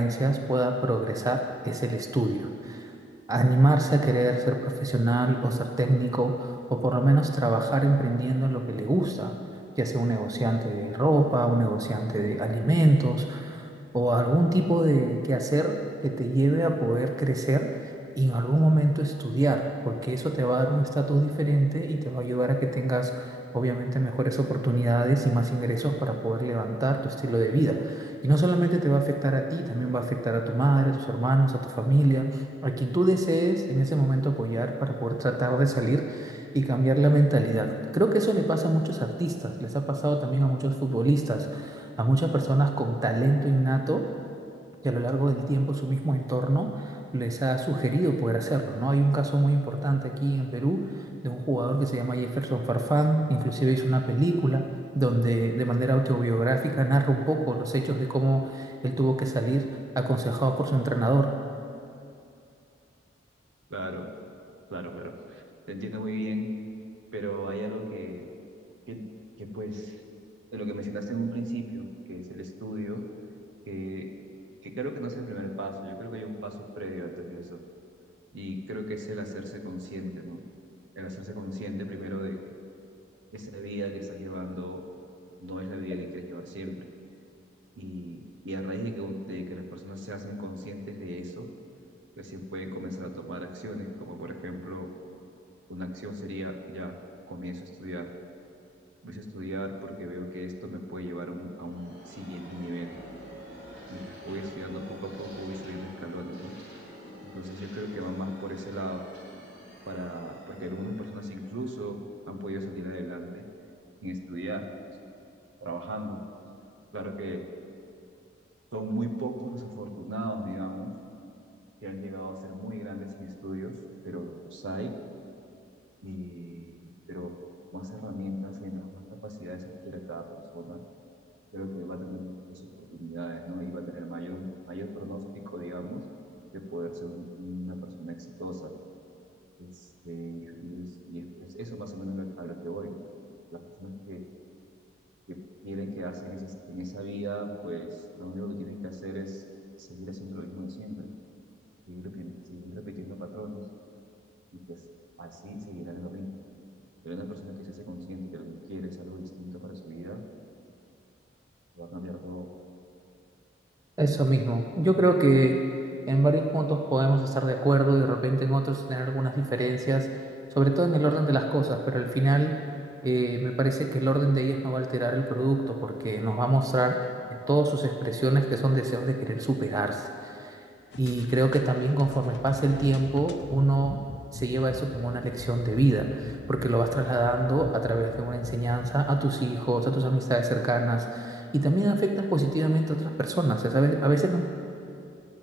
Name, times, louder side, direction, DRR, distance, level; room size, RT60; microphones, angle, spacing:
voice 1, 0.0-2.9 3.3-9.4 9.8-13.7 13.9-44.1 44.8-61.4 164.0-165.6 166.1-170.1 170.5-172.6 173.0-177.0 177.5-180.6 181.0-184.0 184.3-194.4, right 1 dB, 20° right, 6 dB, 0.5 m, -25 dB
voice 2, 63.7-64.1 64.7-66.5 67.1-68.3 68.9-69.0 69.4-70.0 70.5-73.0 73.7-74.1 74.6-77.6 78.3-80.4 81.0-82.4 83.3-84.8 85.4-86.9 87.8-91.5 92.2-94.9 95.7-96.9 97.3-98.1 99.0-102.9 103.9-106.5 107.2-109.0 109.8-112.0 112.3-113.5 114.0-114.7 115.6-116.2 116.9-117.5 118.7-120.9 121.8-123.8 124.0-125.0 126.0-127.4 127.7-130.8 131.5-136.0 136.5-138.7 139.6-143.1 143.5-144.2 145.3-149.4 149.8-151.1 151.9-153.6 154.5-154.8 155.2-156.3 157.0-160.2 161.7-162.5, right 1 dB, 80° right, 4 dB, 0.8 m, -37 dB
sound 1, 101.1-112.6, equal, 55° right, 2.9 m, -48 dB
sound 2, 180.9-189.0, left 2 dB, 60° left, 0.5 m, -41 dB
9.1 x 6.6 x 7.5 m, 2.5 s
head